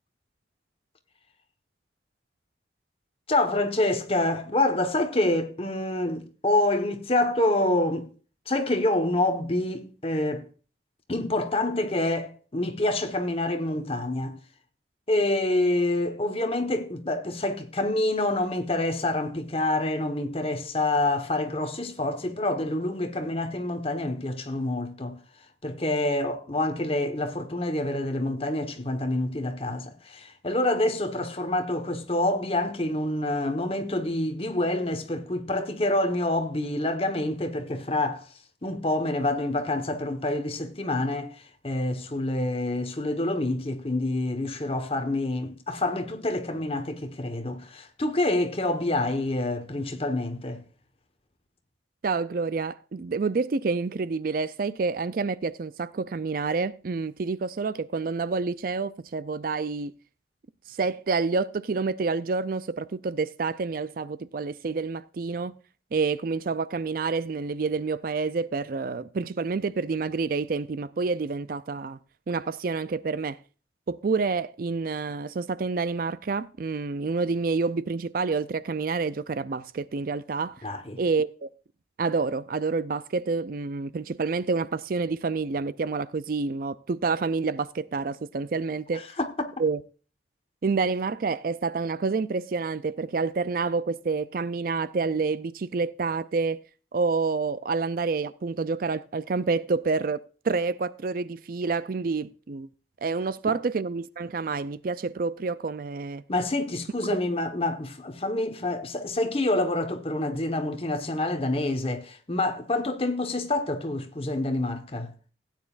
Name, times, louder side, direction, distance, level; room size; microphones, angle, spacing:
voice 1, 3.3-8.1 8.5-10.4 11.1-14.4 15.1-25.2 25.6-38.2 38.6-50.6 80.6-81.0 89.2-89.5 106.3-115.1, left 2 dB, 30° left, 1.2 m, -27 dB
voice 2, 52.0-59.9 60.7-65.5 65.9-72.0 72.3-73.4 73.9-80.6 81.0-81.5 82.0-89.0 89.6-89.8 90.6-96.6 96.9-102.7 103.0-106.2, right 4 dB, 50° right, 0.4 m, -28 dB
16.5 x 9.2 x 2.5 m
head